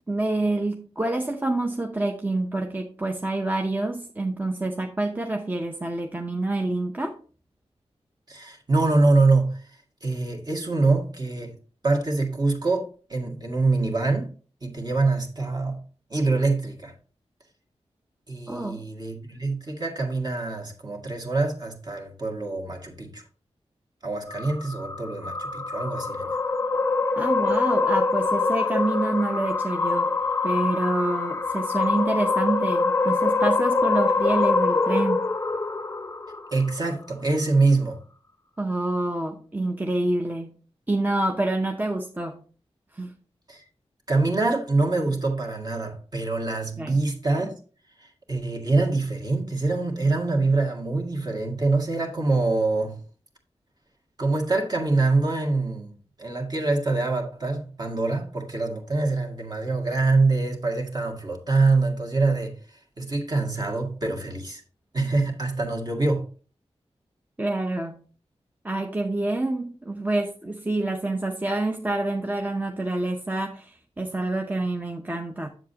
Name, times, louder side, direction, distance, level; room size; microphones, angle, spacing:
voice 1, 0.1-7.2 18.5-18.8 27.2-30.1 30.4-35.2 38.6-40.6 40.9-42.4 42.9-43.1 46.8-47.0 67.4-68.0 68.6-75.5, right 2 dB, 15° right, 0.7 m, -27 dB
voice 2, 8.3-9.6 10.0-11.5 11.8-14.3 14.6-15.8 16.1-16.9 18.3-23.2 24.0-26.3 36.5-38.0 43.5-43.6 44.1-47.5 48.0-53.0 54.2-55.9 56.2-62.5 63.0-64.6 64.9-66.2, right 3 dB, 35° right, 1.8 m, -24 dB
sound 1, 24.3-36.8, left 3 dB, 25° left, 0.6 m, -24 dB
7.8 x 7.2 x 2.8 m
wide cardioid pair, 90°, 11 cm